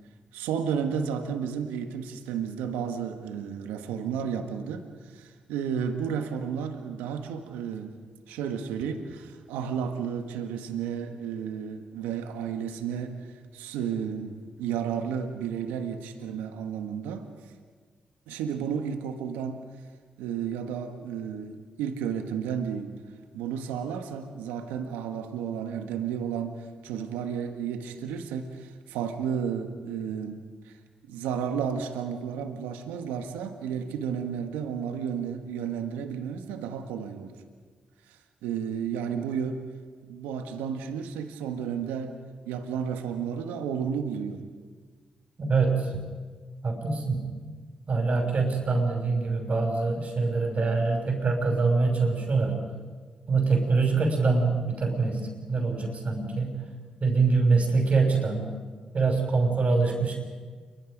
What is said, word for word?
Son dönemde zaten bizim eğitim sistemimizde bazı e, reformlar yapıldı. E, bu reformlar daha çok e, şöyle söyleyeyim, ahlaklı, çevresine e, ve ailesine e, yararlı bireyler yetiştirme anlamında. Şimdi bunu ilkokuldan e, ya da e, ilk öğretimden değil, bunu sağlarsak zaten ahlaklı olan, erdemli olan çocuklar yetiştirirsek farklı e, zararlı alışkanlıklara bulaşmazlarsa ileriki dönemlerde onları yönlendirebilmemiz de daha kolay olur. E, yani bu bu açıdan düşünürsek son dönemde yapılan reformları da olumlu buluyorum. Evet, haklısın. Ahlaki açıdan dediğin gibi bazı şeylere, değerleri tekrar kazanmaya çalışıyorlar. Ama teknolojik açıdan bir takım eksiklikler olacak sanki. Dediğim gibi mesleki açıdan biraz konfora alışmış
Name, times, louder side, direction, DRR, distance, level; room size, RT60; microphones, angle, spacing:
voice 1, 0.3-7.9 8.3-17.3 18.3-19.7 20.2-23.0 23.3-30.8 31.1-37.4 38.1-39.6 40.0-42.2 42.4-44.5, right 7 dB, 90° right, 6 dB, 1.5 m, -32 dB
voice 2, 45.4-45.9 46.6-47.3 47.9-52.6 53.3-56.6 57.0-58.5 58.9-60.2, right 4 dB, 55° right, 0 dB, 6.3 m, -24 dB
28.5 x 23.5 x 5.3 m, 1.5 s
hypercardioid pair, 40°, 3 cm